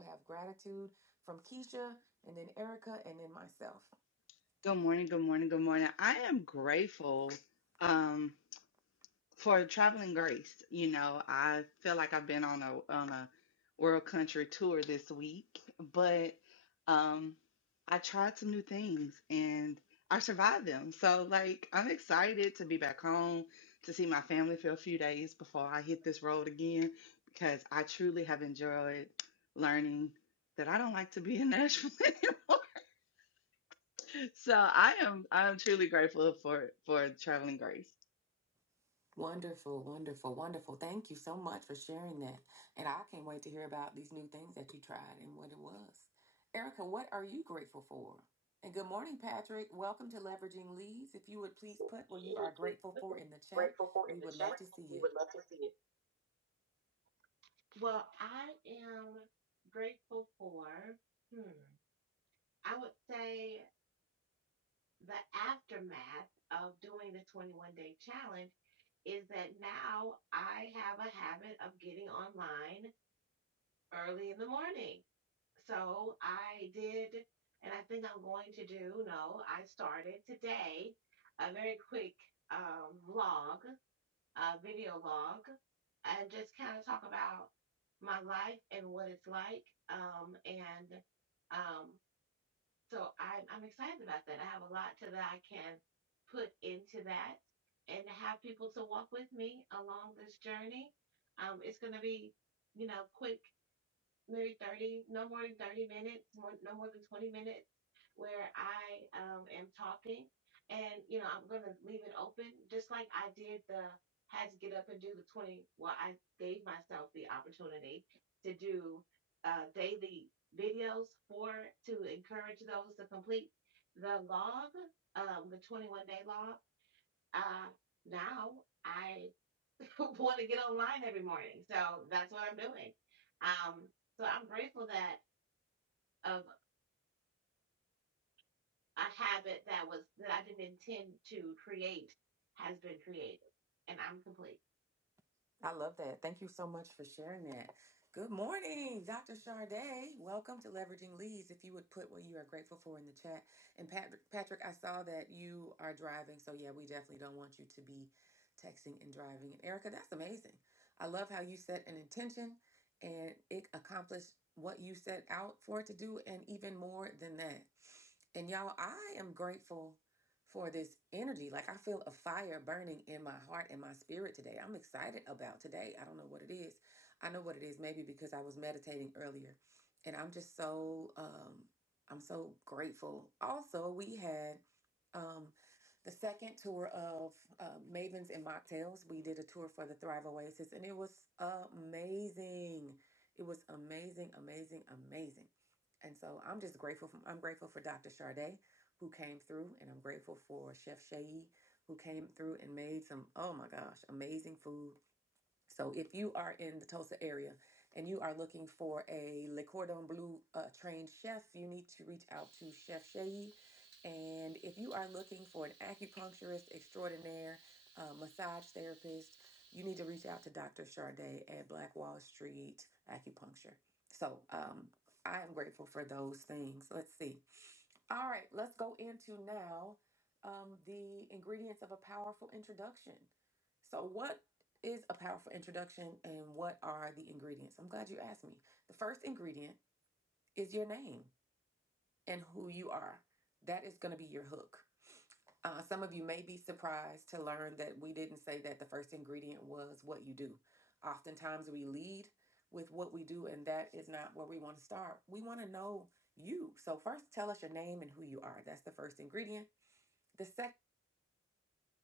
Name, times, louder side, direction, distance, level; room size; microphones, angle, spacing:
voice 1, 0.0-3.9 39.2-48.2 48.6-53.7 54.1-55.0 145.6-170.0 170.5-181.7 182.1-184.6 185.1-195.5 196.0-205.0 205.7-223.8 224.1-224.9 225.2-230.0 230.4-233.2 233.9-234.4 234.8-239.8 240.6-241.3 242.3-243.2 243.6-245.3 245.6-252.3 252.7-256.1 256.4-259.7 260.4-260.7, right 1 dB, 15° right, 0.7 m, -48 dB
voice 2, 4.6-7.4 7.8-8.3 9.4-13.3 13.8-15.4 15.8-16.3 16.9-17.3 17.9-19.8 20.1-27.1 27.4-29.1 29.6-30.1 30.6-32.7 34.0-37.8, left 6 dB, 75° left, 0.5 m, -34 dB
voice 3, 52.2-52.7 53.1-53.2 53.6-54.6 54.9-55.7 57.8-59.3 59.7-61.0 61.3-61.7 62.6-63.7 65.0-68.5 69.1-72.9 73.9-75.0 75.7-77.2 77.6-80.9 81.4-82.1 82.5-83.8 84.4-85.6 86.0-87.5 88.0-89.6 89.9-91.0 91.5-92.0 92.9-95.8 96.3-97.4 97.9-100.9 101.4-102.3 102.8-103.4 104.3-107.6 108.2-110.3 110.7-114.0 114.3-118.0 118.4-119.0 119.4-120.3 120.5-123.5 124.0-124.9 125.1-126.6 127.3-127.7 128.1-129.3 129.8-132.9 133.4-133.9 134.2-135.2 136.2-136.6 139.0-142.1 142.6-143.4 143.9-144.6, right 6 dB, 55° right, 0.4 m, -43 dB
Frying (food), 212.3-220.5, right 5 dB, 85° right, 3.5 m, -63 dB
8.9 x 3.2 x 3.9 m
head